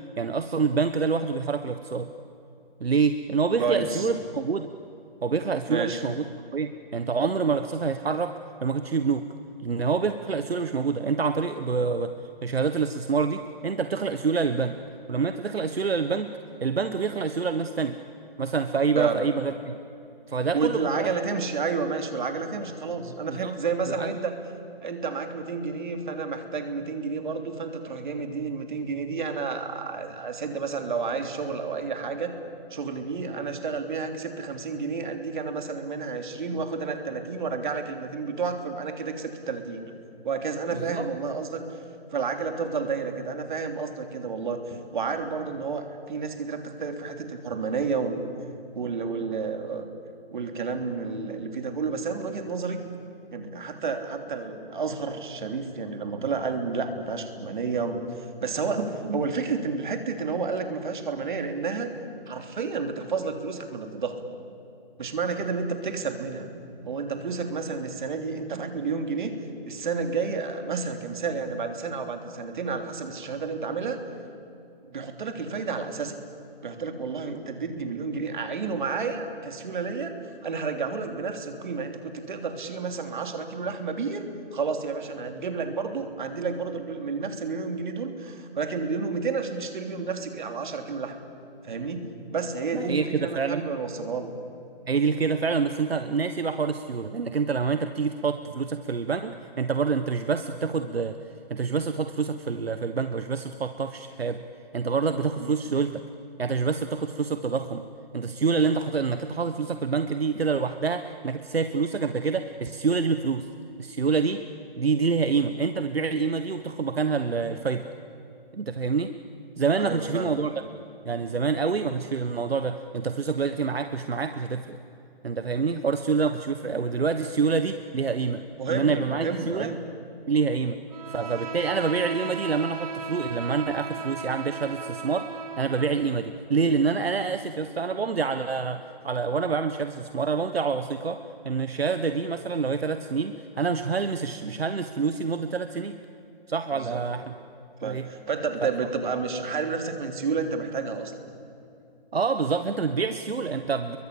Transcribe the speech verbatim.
يعني اصلا البنك ده لوحده بيحرك الاقتصاد. ليه؟ لان هو بيخلق السيوله مش موجوده، هو بيخلق السيوله مش موجوده. يعني انت عمر ما الاقتصاد هيتحرك لو ما كانش فيه بنوك، لان هو بيخلق سيوله مش موجوده. انت عن طريق شهادات الاستثمار دي انت بتخلق سيوله للبنك، ولما انت تخلق سيوله للبنك البنك بيخلق سيوله لناس ثانيه مثلا في اي بقى في اي مجال تاني. فده كله والعجله تمشي. ايوه ماشي، والعجله تمشي خلاص. انا فهمت. زي مثلا انت انت معاك ميتين جنيه، فانا محتاج ميتين جنيه برضو، فانت تروح جاي مديني ال ميتين جنيه دي، انا اسد مثلا لو عايز شغل او اي حاجه شغل بيه انا اشتغل بيها، كسبت خمسين جنيه، اديك انا مثلا منها عشرين واخد انا ال تلاتين وارجع لك ال ميتين بتوعك، فيبقى انا كده كسبت ال تلاتين وهكذا. انا فاهم والله قصدك. فالعجله بتفضل دايره كده. انا فاهم قصدك كده والله، وعارف برضو ان هو في ناس كتيره بتختلف في حته الحرمانيه وال وال والكلام اللي فيه ده كله. بس انا من وجهه نظري يعني حتى حتى الازهر الشريف يعني لما طلع قال لا ما فيهاش حرمانيه، بس هو هو الفكره ان حته ان هو قال لك ما فيهاش حرمانيه لانها حرفيا بتحفظ لك فلوسك من التضخم. مش معنى كده ان انت بتكسب منها. هو انت فلوسك مثلا السنه دي انت معاك مليون جنيه، السنه الجايه مثلا كمثال يعني بعد سنه او بعد سنتين على حسب الشهاده اللي انت عاملها بيحط لك الفايده على اساسها. بيحط لك والله انت اديتني مليون جنيه اعينه معايا كسيوله ليا، انا هرجعه لك بنفس القيمه. انت كنت بتقدر تشيل مثلا عشرة كيلو لحمه بيه، خلاص يا باشا انا هجيب لك برضه هدي لك برضه من نفس المليون جنيه دول، ولكن مليون ومئتين عشان تشتري بيهم نفسك على عشرة كيلو لحمه. فاهمني؟ بس هي دي هي كده فعلا بنوصلها لك. هي دي كده فعلا. بس انت ناسي بقى حوار السيوله، لانك انت لما انت بتيجي تحط فلوسك في البنك انت برضه انت مش بس بتاخد انت مش بس بتحط فلوسك في في البنك، مش بس بتحطها في الشهاده، انت برضك بتاخد فلوس سيولتك. يعني انت مش بس بتاخد فلوس التضخم، انت السيوله اللي انت حاطط انك انت حاطط فلوسك في البنك دي كده لوحدها، انك انت سايب فلوسك انت كده السيوله دي بفلوس. السيوله دي دي دي ليها قيمه، انت بتبيع القيمه دي وبتاخد مكانها الفايده. انت فاهمني؟ زمان ما كانش فيه الموضوع ده، يعني زمان قوي ما كانش فيه الموضوع ده. انت فلوسك دلوقتي معاك مش معاك مش هتفرق. انت فاهمني؟ حوار السيوله ده ما كانش بيفرق قوي. دلوقتي السيوله دي ليها قيمه، ان انا يبقى معايا السيوله ليها قيمه. فبالتالي انا ببيع القيمه دي لما انا احط فلوس، لما انا اخد فلوسي عندي شهاده استثمار انا ببيع القيمه دي. ليه؟ لان انا انا اسف يا استاذ انا بمضي على على وانا بعمل شهاده استثمار انا بمضي على وثيقه ان الشهاده دي مثلا لو هي ثلاث سنين انا مش هلمس مش هلمس فلوسي لمده ثلاث سنين. صح ولا احنا؟ فانت بتبقى مش حارم نفسك من سيوله انت محتاجها اصلا. اه بالظبط، انت بتبيع السيوله، انت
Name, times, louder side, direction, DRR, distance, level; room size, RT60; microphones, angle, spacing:
voice 1, 0.2-2.1 2.8-4.7 5.2-6.2 6.5-9.2 9.6-12.1 12.4-14.8 15.1-16.3 16.6-18.0 18.4-19.7 20.3-21.1 23.3-23.5 23.9-24.1 40.7-41.1 92.7-93.7 94.9-101.2 101.5-104.4 104.7-106.0 106.4-107.8 108.1-113.5 113.8-114.4 114.8-117.9 118.5-119.1 119.6-120.5 121.0-124.8 125.2-128.4 128.7-129.7 130.3-130.8 131.1-135.3 135.6-146.0 146.5-147.3 147.8-148.1 148.6-148.7 152.1-154.0, right 5 dB, 75° right, 9 dB, 1.3 m, -27 dB
voice 2, 3.6-4.1 5.7-6.0 18.9-19.2 20.5-24.3 24.8-32.3 32.7-39.8 40.2-41.6 42.1-48.3 48.7-49.9 50.3-52.8 53.3-61.9 62.3-64.2 65.0-66.5 66.8-69.3 69.6-74.0 74.9-76.1 76.6-80.1 80.4-91.2 91.6-94.3 105.4-105.5 119.8-120.4 128.6-129.8 146.7-147.0 147.8-151.1, right 5 dB, 50° right, 5 dB, 3.3 m, -30 dB
Bowed string instrument, 130.9-136.1, right 5 dB, 35° right, 2.5 m, -36 dB
29.5 x 23.0 x 8.5 m, 2.7 s
hypercardioid pair, 155°, 30 cm